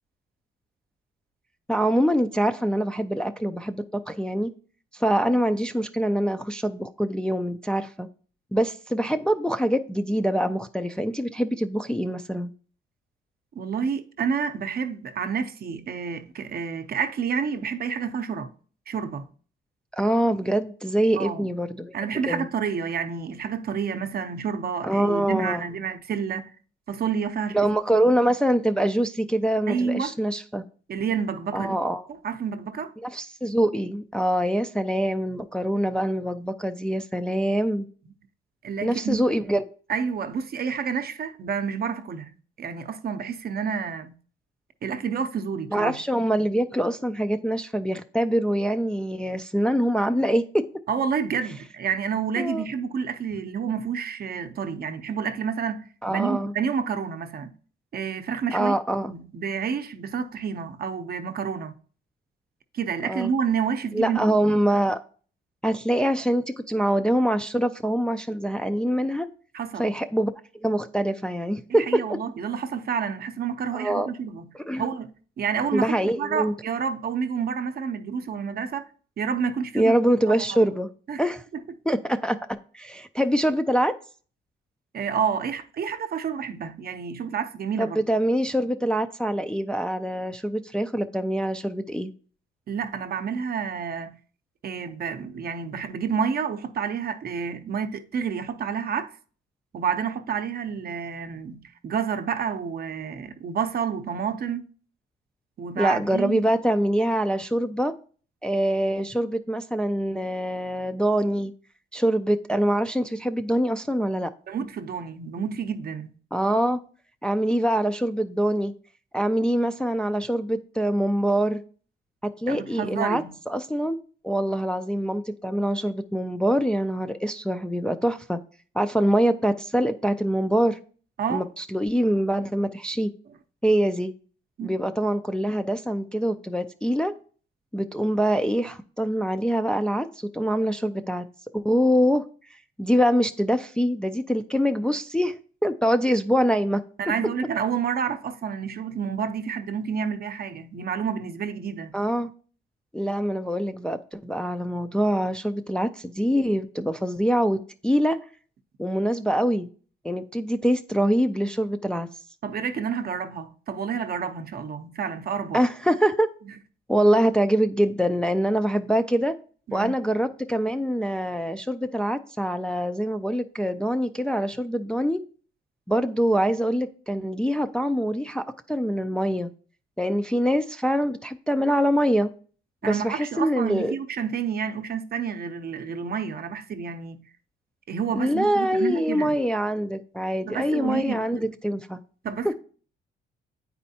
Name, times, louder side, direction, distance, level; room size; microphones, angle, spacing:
voice 1, 1.7-4.5 4.9-8.1 8.5-12.5 19.9-21.9 22.3-22.5 24.8-25.7 27.5-30.6 31.5-32.0 33.0-37.9 38.8-39.6 45.7-50.6 52.4-52.7 56.0-56.5 58.5-59.1 63.0-63.3 63.9-65.0 65.6-69.3 69.8-70.3 70.6-72.2 73.7-74.1 74.5-74.9 75.7-76.5 79.7-80.9 81.2-81.4 81.9-84.0 87.8-92.1 105.8-108.0 108.4-111.5 111.9-114.3 116.3-116.8 117.2-118.7 119.1-121.6 122.2-124.0 124.2-128.4 128.8-130.8 131.3-133.1 133.6-134.1 134.6-137.1 137.7-141.2 141.5-142.3 142.8-146.8 151.9-152.3 152.9-158.2 158.8-159.7 160.0-162.1 165.5-166.3 166.9-169.4 169.7-175.2 175.9-179.5 180.0-182.3 182.8-184.0 188.1-192.0, equal, 5° left, 0.4 m, -24 dB
voice 2, 13.6-18.5 18.9-19.3 21.2-21.5 21.9-26.5 26.9-27.6 29.7-30.1 30.9-31.8 32.2-32.9 38.6-39.2 39.9-44.1 44.8-46.0 50.9-57.5 57.9-58.7 59.1-61.7 62.7-64.2 69.5-69.9 71.7-74.4 74.8-75.1 75.4-78.9 79.2-80.0 80.3-80.7 81.1-81.2 81.5-81.6 84.9-88.0 92.7-94.2 94.6-99.1 99.7-104.6 105.6-106.5 114.5-116.1 122.5-123.4 131.2-131.4 134.6-134.7 147.0-151.9 162.4-165.7 169.7-169.9 182.8-187.2 187.9-189.3 190.5-191.5 192.2-192.5, right 6 dB, 50° right, 0.7 m, -29 dB
9.0 x 4.3 x 2.8 m
cardioid pair, 90°, 20 cm